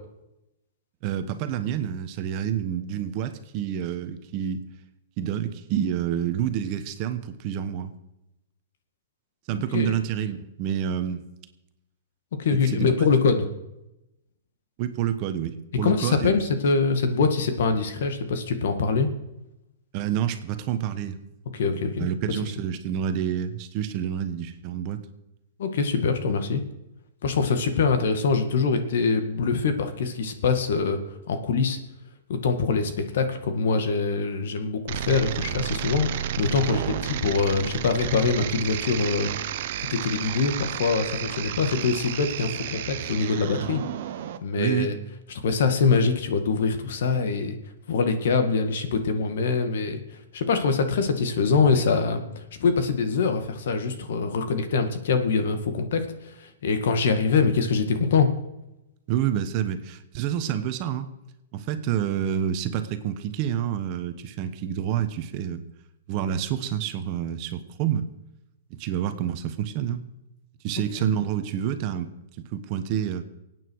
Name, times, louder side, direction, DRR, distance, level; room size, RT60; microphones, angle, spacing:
voice 1, 1.0-4.6 5.2-7.9 9.5-11.2 12.7-12.9 14.8-16.3 19.9-21.2 21.6-25.0 44.5-45.0 59.1-61.1 61.5-65.6 66.1-68.1 68.7-70.0 70.6-72.1 72.5-73.2, right 9 dB, 35° right, 9 dB, 1.2 m, -28 dB
voice 2, 12.4-13.5 15.8-19.1 21.5-22.1 25.6-26.6 27.2-31.0 31.3-31.8 32.3-36.1 36.4-39.3 39.8-43.8 44.4-45.0 45.3-47.6 47.9-50.0 50.3-58.3 71.0-71.1, left 4 dB, 70° left, 7 dB, 2.1 m, -24 dB
sound 1, 34.9-44.4, right 11 dB, 50° right, 1.0 m, -32 dB
23.5 x 9.1 x 4.8 m, 0.90 s
hypercardioid pair, 160°, 0 cm